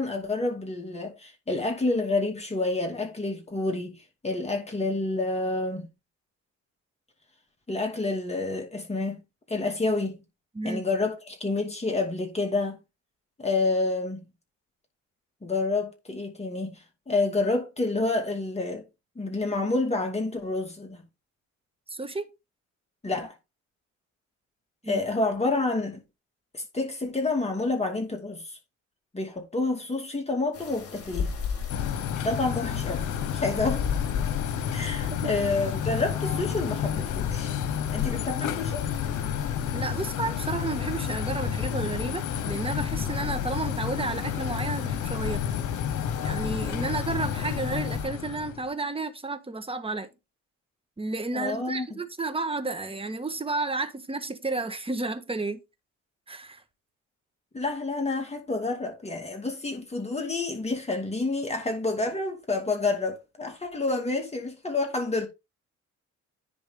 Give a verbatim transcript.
أجرّب ال الأكل الغريب شوية، الأكل الكوري، الأكل ال الأكل ال اسمه إيه، الآسيوي، يعني إمم. جرّبت الكيميتشي قبل كده، آمم، جرّبت إيه تاني، آآ جرّبت اللي هو ال اللي معمول بعجينة الرز ده. سوشي؟ لأ. إمم. آآ هو عبارة عن steaks كده معمولة بعجينة الرز، بيحطوها في صوص فيه طماطم وبتاكليها، ده طعمه وحش أوي، مش عايزة أقول آآ جرّبت السوشي وما حبيتهوش، أنتِ بتحبي السوشي؟ لأ بُص هو أنا بصراحة ما باحبش أجرّب الحاجات الغريبة، لإن أنا باحس إن أنا طالما متعودة على أكلة معيّنة ما باحبش أغيّرها، يعني إن أنا أجرّب حاجة غير الأكلات اللي أنا متعودة عليها بصراحة بتبقى صعبة عليَّ، لإنها لو طلعت آه. وحشة أنا باقعد يعني بُصّي باقعد أعاتب في نفسي كتير أوي مش عارفة ليه. لا، لا، أنا أحب أجرّب، يعني بُصّي فضولي بيخلّيني أحب أجرّب، فباجرّب، حلوة ماشي، مش حلوة الحمد لله.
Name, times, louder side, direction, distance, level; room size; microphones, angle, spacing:
voice 1, 0.0-5.9 7.7-9.2 9.5-10.2 10.6-12.8 13.4-14.3 15.4-18.8 19.2-21.0 23.0-23.3 24.9-26.0 26.5-28.6 29.1-31.3 32.2-33.1 33.3-33.8 34.7-37.5 37.9-38.8 51.3-51.9 57.5-65.3, left 3 dB, 20° left, 2.5 m, -28 dB
voice 2, 21.9-22.3 24.8-25.0 39.7-45.4 46.2-50.1 51.0-55.6 56.3-56.6, right 3 dB, 20° right, 1.6 m, -32 dB
sound 1, 30.5-48.0, left 7 dB, 50° left, 3.7 m, -38 dB
sound 2, 31.7-48.7, left 9 dB, 80° left, 1.1 m, -30 dB
10.5 x 4.0 x 5.2 m
cardioid pair, 90°, 30 cm